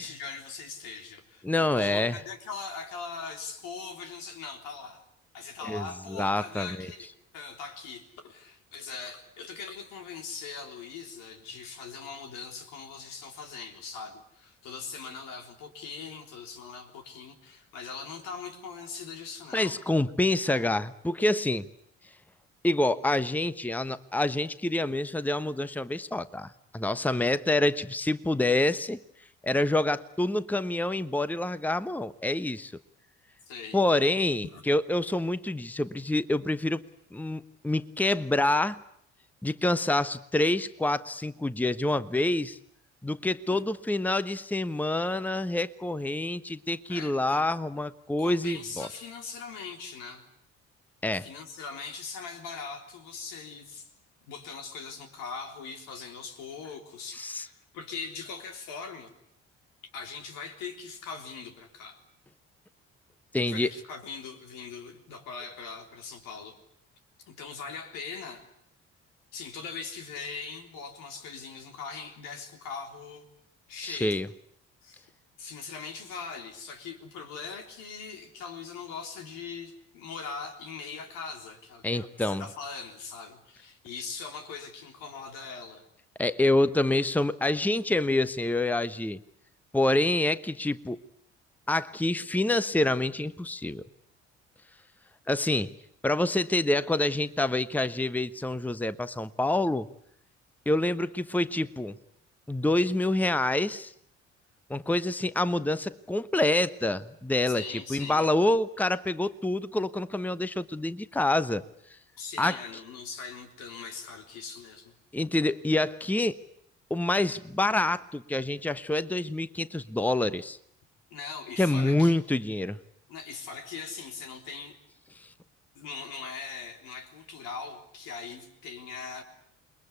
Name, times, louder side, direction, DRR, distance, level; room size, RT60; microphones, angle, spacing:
voice 1, 0.0-5.0 5.3-19.8 33.5-33.8 34.5-34.6 43.5-43.7 46.9-47.4 48.2-50.2 51.2-53.9 54.3-59.1 59.9-62.0 63.5-66.6 67.2-68.5 69.3-73.3 73.7-74.2 74.8-75.1 75.4-85.8 107.5-108.3 112.2-114.9 121.1-122.2 123.1-124.8 125.8-129.2, left 5 dB, 65° left, 5 dB, 3.7 m, -41 dB
voice 2, 1.4-2.2 5.6-6.9 19.5-21.7 22.6-29.0 29.4-32.7 33.7-36.8 37.1-38.8 39.4-42.6 43.0-48.9 51.0-51.3 57.1-57.5 63.3-63.7 73.8-74.3 81.8-82.4 86.2-89.2 89.7-91.0 91.7-93.8 95.3-95.7 96.0-99.9 100.7-102.0 102.5-103.9 104.7-111.6 112.4-112.6 115.1-116.4 116.9-120.6 121.6-122.8 125.1-125.3, left 2 dB, 5° left, 15 dB, 1.1 m, -27 dB
28.5 x 22.0 x 8.4 m, 0.69 s
figure-of-eight pair, 50°, 35 cm